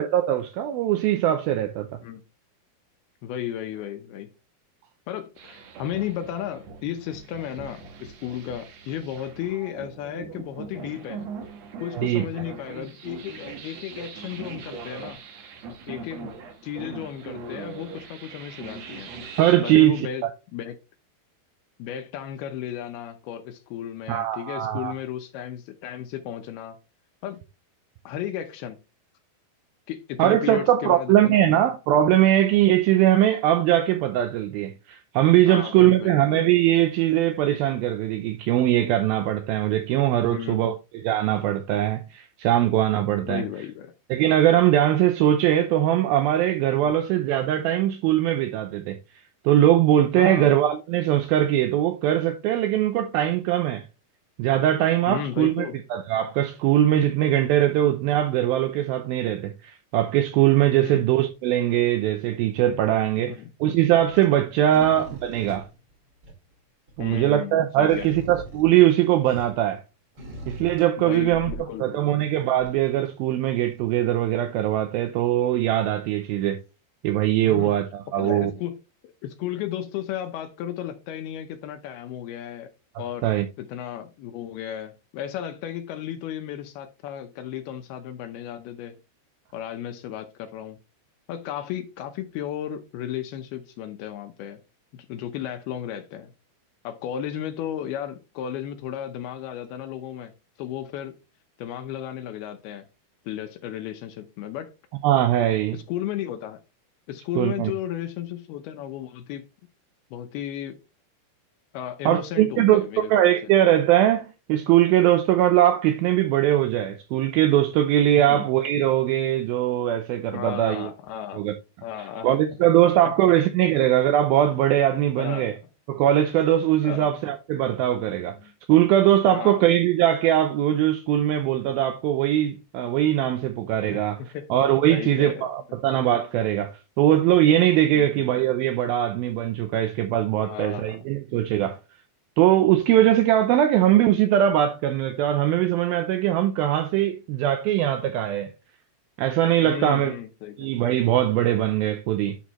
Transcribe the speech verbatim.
रहता था उसका, वो उसी हिसाब से रहता था। हम्म, वही वही वही वही मतलब हमें नहीं पता ना। ये सिस्टम है ना स्कूल का, ये बहुत ही ऐसा है कि बहुत ही डीप है। कोई इसको समझ डीप। नहीं पाएगा। एक एक एक एक एक्शन जो हम करते हैं ना, एक एक चीजें जो हम करते हैं वो कुछ ना कुछ हमें सिखाती है। हर भले वो चीज बैग सिखा। बैग बैग टांग कर ले जाना स्कूल में, ठीक है, स्कूल हाँ। में रोज टाइम से टाइम से पहुंचना, अब हर एक एक्शन कि हर इतने एक सबका पीरियड्स के बाद प्रॉब्लम ये इत, है ना, प्रॉब्लम ये है कि ये चीजें हमें अब जाके पता चलती है। हम भी जब हाँ स्कूल वही में थे, वही वही हमें भी ये चीजें परेशान करती थी कि क्यों ये करना पड़ता है मुझे, क्यों हर रोज सुबह हम्म, उठ के जाना पड़ता है, शाम को आना पड़ता है। वही वही वही लेकिन अगर हम ध्यान से सोचें तो हम हमारे घर वालों से ज्यादा टाइम स्कूल में बिताते थे। तो लोग बोलते हैं घर हाँ। वालों ने संस्कार किए तो वो कर सकते हैं, लेकिन उनको टाइम कम है। ज्यादा टाइम आप हम्म, वही स्कूल में तो। बिताते हो, आपका स्कूल में जितने घंटे रहते हो उतने आप घर वालों के साथ नहीं रहते। तो आपके स्कूल में जैसे हम्म, दोस्त मिलेंगे, जैसे टीचर पढ़ाएंगे, हम्म, उस हिसाब से बच्चा बनेगा। तो मुझे लगता है हम्म, सही हर कह किसी रहे का स्कूल ही उसी को बनाता है। इसलिए जब हो। कभी वही भी हम सब बिल्कुल खत्म बिल्कुल। होने के बाद भी अगर स्कूल में गेट टुगेदर वगैरह करवाते हैं तो याद आती है चीजें कि भाई ये हम्म, हुआ था और पता वो। है स्कूल स्कूल के दोस्तों से आप बात करो तो लगता ही नहीं है कितना टाइम हो गया है और लगता है। इतना वो हो गया है। ऐसा लगता है कि कल ही तो ये मेरे साथ था, कल ही तो हम साथ में पढ़ने जाते थे और आज मैं इससे बात कर रहा हूँ। और काफी काफी प्योर रिलेशनशिप्स बनते हैं वहाँ पे, जो जो कि लाइफ लॉन्ग रहते हैं। अब कॉलेज में तो यार, कॉलेज में थोड़ा दिमाग आ जाता है ना लोगों में, तो वो फिर दिमाग लगाने लग जाते हैं रिलेशनशिप में। बट हाँ है ही। स्कूल में नहीं होता है। स्कूल स्कूल में में। जो रिलेशनशिप्स होते हैं ना वो बहुत ही बहुत ही और स्कूल इनोसेंट के होते हैं दोस्तों मेरे का ख्याल एक से। क्या रहता है, स्कूल के दोस्तों का मतलब आप कितने भी बड़े हो जाए, स्कूल के दोस्तों के लिए आप हम्म, वही रहोगे जो ऐसे करता था ये हाँ हाँ होगा। हाँ कॉलेज का दोस्त आपको वैसे नहीं करेगा, अगर आप बहुत बड़े आदमी बन गए हाँ तो कॉलेज का दोस्त उस हिसाब हाँ से आपसे बर्ताव करेगा। स्कूल का दोस्त आपको हाँ। कहीं भी जाके, आप वो जो स्कूल में बोलता था आपको वही वही नाम से पुकारेगा और वही सही चीजें कह रहे प- हो। बताना बात करेगा। तो वो मतलब ये नहीं देखेगा कि भाई अब ये बड़ा आदमी बन चुका है, इसके पास बहुत पैसा है, ये हाँ नहीं सोचेगा। तो उसकी वजह से क्या होता है ना कि हम भी उसी तरह बात करने लगते हैं और हमें भी समझ में आता है कि हम कहाँ से जाके यहाँ तक आए हैं। ऐसा नहीं लगता हम्म हमें हम्म, सही कह कि रहे भाई बहुत बड़े बन गए खुद ही।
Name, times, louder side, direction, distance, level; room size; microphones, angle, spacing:
voice 1, 0.0-1.9 12.0-12.3 19.4-20.3 24.1-24.9 30.2-40.8 41.0-43.4 44.1-49.0 49.5-53.8 54.4-65.6 67.0-69.8 70.5-71.5 71.8-76.6 77.0-78.5 83.2-83.5 105.0-105.8 107.4-107.7 112.1-120.9 121.4-121.5 122.2-125.5 125.9-128.4 128.7-134.2 134.5-141.8 142.4-148.5 149.2-150.1 150.6-152.4, right 12 dB, 80° right, 2.2 m, -21 dB
voice 2, 3.2-4.3 5.1-11.2 11.8-15.2 15.9-16.3 16.6-19.1 19.6-20.2 20.5-20.8 21.8-26.8 27.2-27.4 28.1-28.8 29.9-31.6 35.5-36.4 40.2-40.8 43.2-43.9 46.8-47.0 50.1-50.6 55.1-55.8 60.8-61.0 63.3-63.5 64.7-64.9 67.0-68.3 71.0-72.2 77.4-77.7 78.2-78.8 79.0-82.7 83.0-83.3 83.6-89.0 89.5-90.8 91.3-94.6 94.9-96.3 96.8-100.3 100.6-101.2 101.6-102.9 103.3-104.7 105.7-106.6 107.1-109.5 110.1-110.8 111.7-113.5 118.2-118.4 120.3-121.4 121.8-123.1 125.2-125.6 126.8-127.1 128.4-128.5 129.3-129.7 133.9-134.5 134.9-135.5 137.9-138.2 140.4-141.0 149.6-150.7, left 10 dB, 75° left, 2.6 m, -34 dB
sound 1, 5.4-19.6, right 5 dB, 60° right, 1.9 m, -41 dB
sound 2, 63.9-64.3 64.7-66.5 66.9-69.7 70.2-71.8 72.6-72.8 73.6-73.7, right 1 dB, 35° right, 2.5 m, -42 dB
11.0 x 4.6 x 3.0 m
omnidirectional pair, 4.7 m